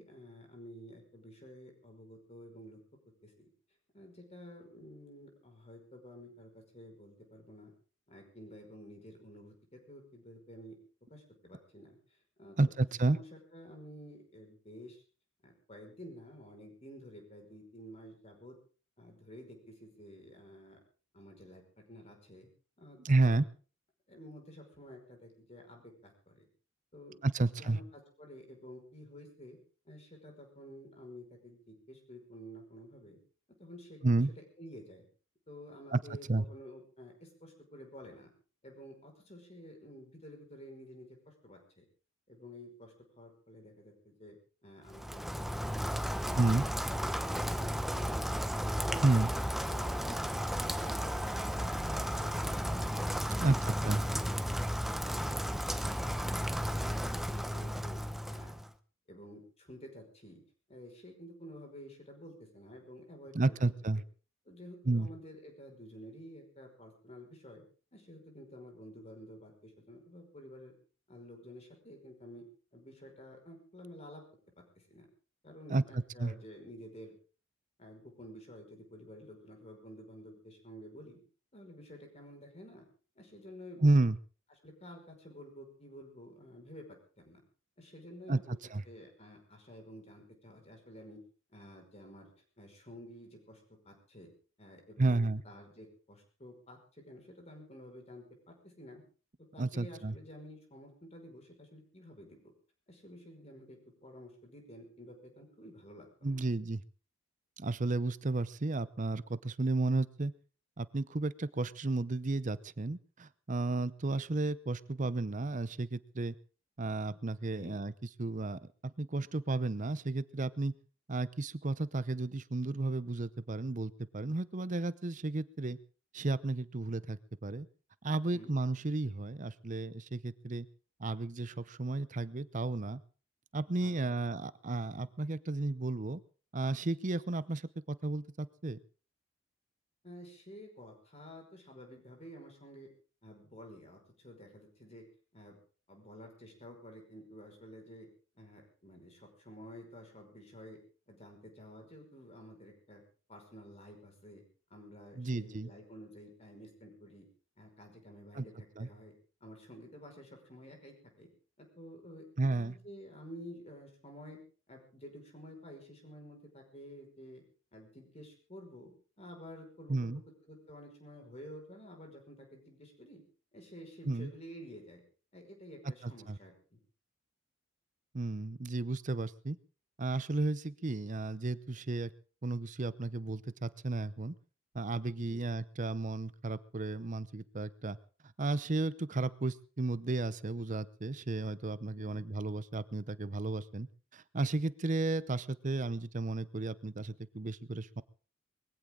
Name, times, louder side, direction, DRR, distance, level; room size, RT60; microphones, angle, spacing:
voice 1, 0.0-2.8 3.2-3.5 3.9-7.7 8.1-10.8 11.1-12.6 13.0-15.0 15.4-18.6 19.0-20.8 21.1-22.5 22.8-23.4 24.1-26.5 26.9-27.2 27.6-29.6 29.9-33.2 33.6-35.0 35.5-38.3 38.6-41.9 42.3-44.4 44.6-45.8 46.1-46.7 47.0-47.2 47.4-48.3 48.6-50.2 50.5-52.9 53.2-54.6 55.0-56.5 56.8-58.0 58.2-58.5 59.1-60.4 60.7-63.7 64.5-67.6 67.9-70.7 71.1-72.4 72.7-74.2 74.6-75.1 75.4-77.1 77.8-81.2 81.5-82.8 83.2-83.9 84.6-87.4 87.8-88.6 88.9-91.2 91.5-94.3 94.6-99.0 99.4-102.5 102.9-106.4 117.5-117.8 128.3-128.6 133.8-134.2 140.0-142.9 143.2-145.0 145.3-145.6 145.9-148.1 148.3-150.8 151.1-153.0 153.3-154.4 154.7-157.3 157.6-159.1 159.4-161.3 161.6-164.4 164.7-167.4 167.7-170.2 170.5-173.2 173.5-175.0 175.3-176.8 185.2-185.4 192.0-192.2, equal, 30° left, 3 dB, 5.4 m, -51 dB
voice 2, 12.6-13.2 23.0-23.4 27.2-27.8 34.0-34.3 35.9-36.0 36.3-36.4 46.3-46.6 49.0-49.3 53.4-53.6 53.8-54.0 63.3-64.0 64.9-65.1 75.7-76.3 83.8-84.2 88.3-88.4 88.7-88.8 95.0-95.4 99.6-100.1 106.2-106.8 107.6-110.3 110.8-116.3 116.8-117.9 118.2-120.7 121.1-125.8 126.1-127.7 128.0-130.7 131.0-133.0 133.5-136.2 136.5-137.6 137.9-138.8 155.2-155.7 158.3-158.5 158.8-158.9 162.4-162.8 169.9-170.2 174.0-174.3 176.0-176.4 178.1-179.6 180.0-182.1 182.4-184.3 184.7-188.0 188.4-193.9 194.1-198.0, right 2 dB, 40° right, 17 dB, 0.7 m, -32 dB
Rain, 44.9-58.7, equal, ahead, 0.7 m, -34 dB
21.0 x 16.0 x 3.8 m, 0.39 s
head